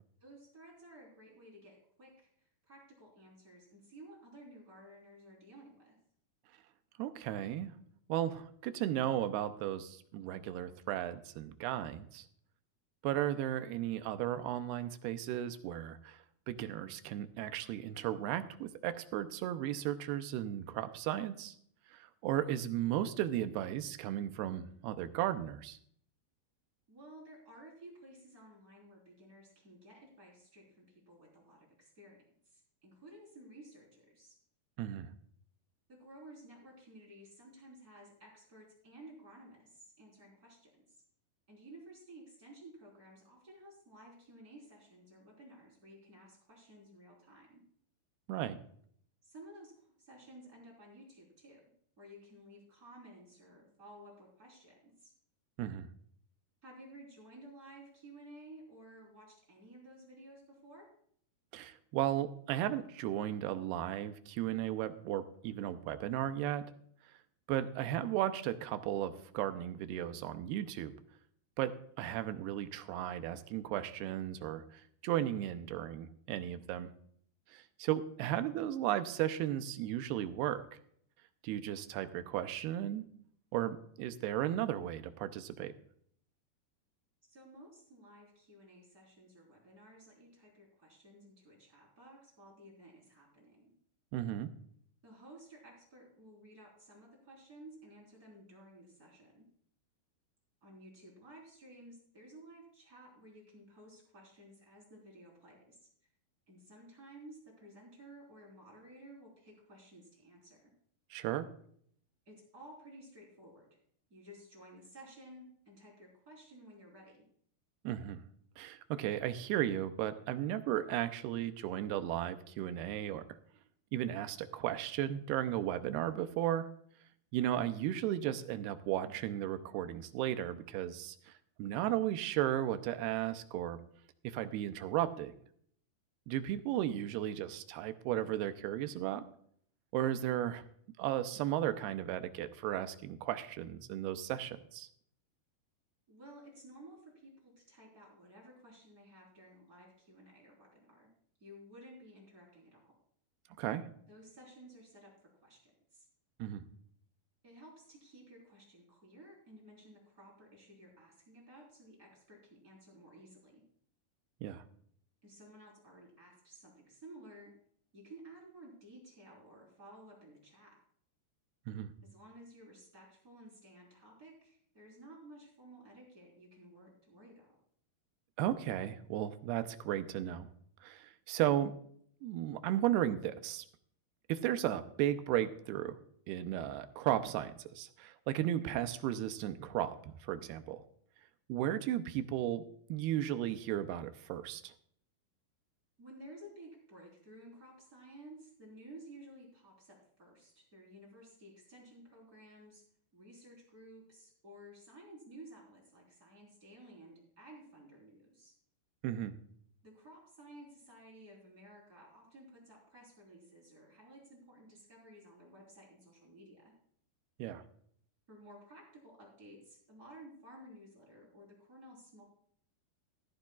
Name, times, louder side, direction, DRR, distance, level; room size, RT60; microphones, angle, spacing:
voice 1, 0.2-6.0 26.9-32.2 32.5-34.4 35.9-41.0 41.5-47.6 49.2-51.6 52.0-55.1 56.6-60.9 87.2-93.7 95.0-99.4 100.6-105.9 106.5-110.7 112.3-113.7 114.1-117.2 146.1-151.1 151.4-152.9 154.1-155.1 155.4-156.1 157.4-163.6 165.2-167.5 167.9-170.8 172.0-177.5 196.0-202.8 203.1-208.5 209.8-216.7 218.3-222.2, right 1 dB, 25° right, -3 dB, 4.3 m, -55 dB
voice 2, 7.0-7.7 8.1-12.3 13.0-21.6 21.9-25.8 34.8-35.1 48.3-48.6 55.6-55.9 61.5-66.6 67.5-70.9 71.6-76.9 77.5-80.7 81.4-83.0 83.5-85.7 94.1-94.5 111.1-111.5 117.8-118.2 118.6-123.2 123.9-126.7 127.3-131.3 131.6-133.8 134.2-135.3 136.3-139.2 139.9-140.6 141.0-144.9 153.6-153.8 156.4-156.6 164.4-164.6 171.7-171.9 178.4-180.5 180.8-181.7 182.2-183.7 184.3-186.0 186.3-190.8 191.5-192.6 192.9-194.7 209.0-209.4 217.4-217.6, right 12 dB, 85° right, 10 dB, 2.7 m, -35 dB
14.5 x 14.0 x 2.4 m, 0.62 s
omnidirectional pair, 4.5 m